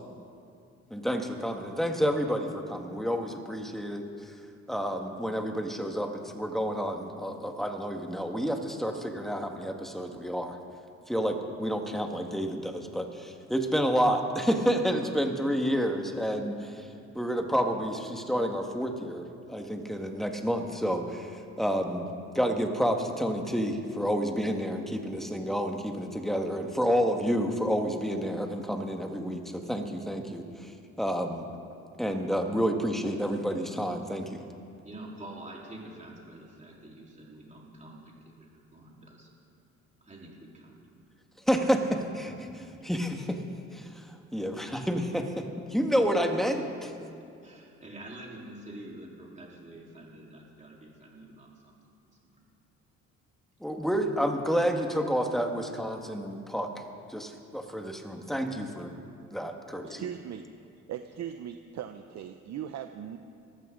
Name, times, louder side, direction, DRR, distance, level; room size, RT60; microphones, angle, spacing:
voice 1, 0.9-4.0 4.7-10.6 11.1-16.8 17.2-22.1 22.4-30.7 31.0-31.4 32.0-34.4 41.5-43.4 43.7-43.9 44.3-46.9 53.6-56.7 57.1-58.9 59.3-60.0, equal, ahead, 3 dB, 1.8 m, -29 dB
voice 2, 34.8-39.3 40.0-40.7 47.4-52.3, right 1 dB, 25° right, -3 dB, 4.0 m, -47 dB
voice 3, 59.9-60.4 60.9-63.2, right 9 dB, 65° right, 7 dB, 0.8 m, -39 dB
22.5 x 15.0 x 3.9 m, 2.6 s
cardioid pair, 90°, 30 cm